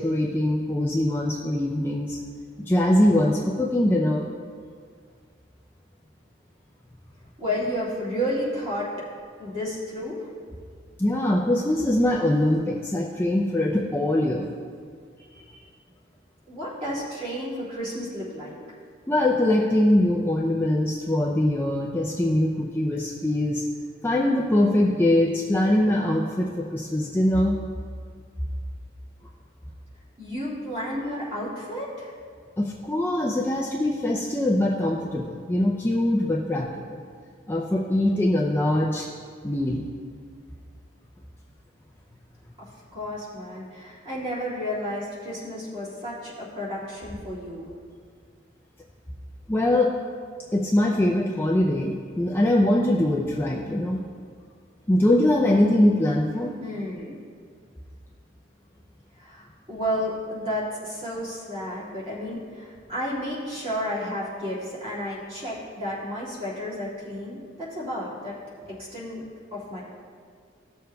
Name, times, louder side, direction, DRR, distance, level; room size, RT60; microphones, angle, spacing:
voice 1, 0.0-2.2 2.6-4.3 11.0-14.5 15.3-15.6 19.1-23.6 24.0-27.6 32.6-37.0 37.5-39.1 39.4-39.8 49.5-49.9 50.5-54.0 54.9-56.5, left 1 dB, 10° left, -2 dB, 0.4 m, -22 dB
voice 2, 7.4-8.9 9.4-10.3 16.5-18.6 30.2-32.1 42.9-47.7 56.6-57.1 59.2-68.3 68.7-69.2 69.5-69.8, equal, 30° right, -8 dB, 2.2 m, -32 dB
15.0 x 6.6 x 2.3 m, 2.1 s
head